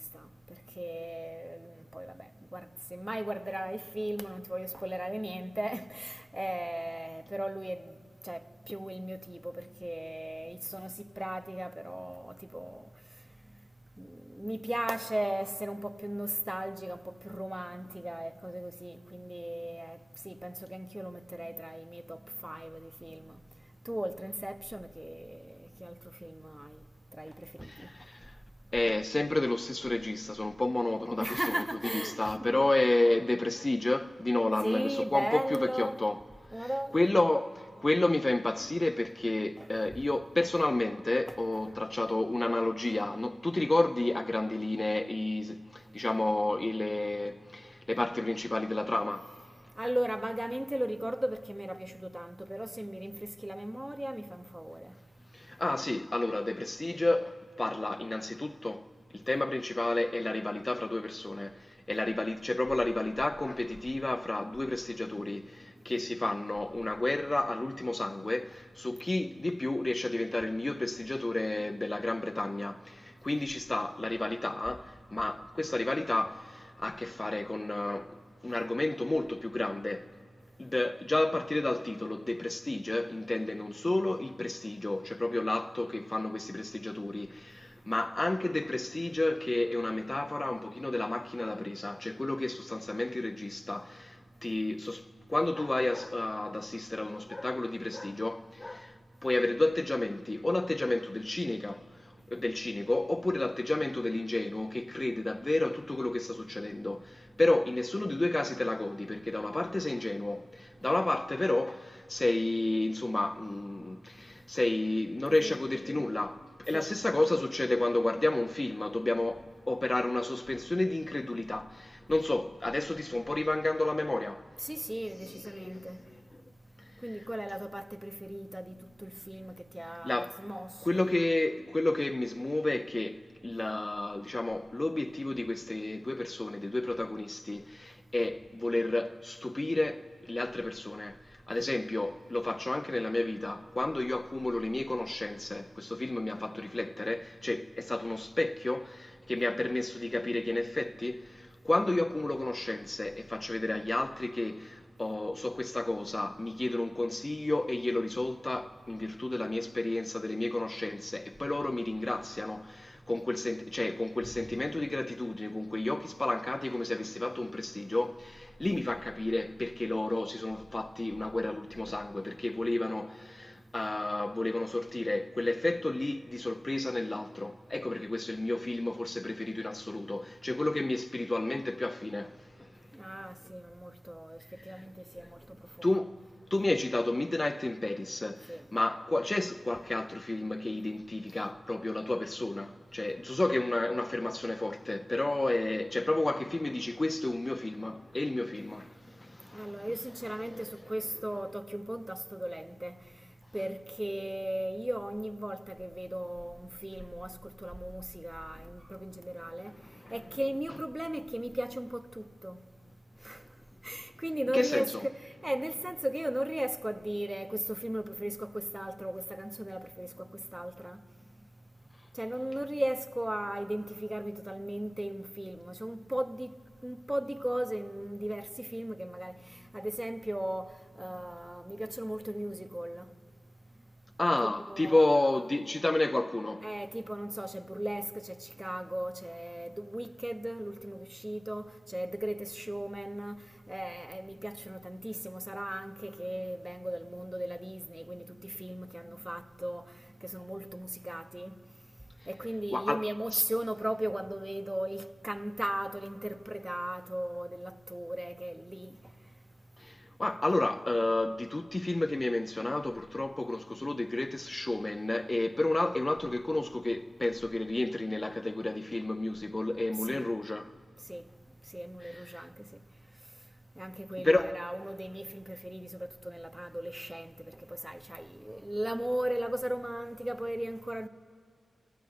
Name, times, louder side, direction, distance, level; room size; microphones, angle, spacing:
voice 1, 0.0-8.0 8.2-8.4 8.7-12.9 14.0-20.0 20.2-23.4 23.8-26.8 27.2-27.9 31.2-32.7 34.6-36.0 36.5-37.0 39.6-39.8 41.3-41.4 49.8-55.0 115.3-115.7 116.7-116.9 124.6-126.0 127.0-131.1 164.2-164.3 182.9-184.4 184.7-185.4 185.8-185.9 188.5-188.7 199.5-203.0 203.5-209.7 210.1-212.6 213.2-213.4 213.8-221.0 222.2-226.5 226.8-229.4 229.7-233.1 234.4-235.1 236.6-243.4 243.7-249.8 250.2-251.6 252.3-259.0 270.1-270.3 271.1-271.2 271.7-272.6 273.8-277.3 277.7-281.1, right 1 dB, 10° right, 1.0 m, -37 dB
voice 2, 27.6-28.4 28.7-31.6 31.9-36.2 36.5-49.3 55.3-58.8 59.1-78.1 78.4-80.1 80.6-99.0 99.2-124.4 125.6-125.9 126.3-126.4 130.0-130.4 130.8-182.7 184.6-184.8 185.8-186.1 186.5-199.7 200.5-200.6 209.8-210.1 214.5-215.1 234.2-236.7 252.7-253.0 253.3-253.4 259.8-270.7 272.0-272.5 274.2-274.6, left 2 dB, 25° left, 0.6 m, -31 dB
27.0 x 14.0 x 9.5 m
wide cardioid pair, 95°, 0 cm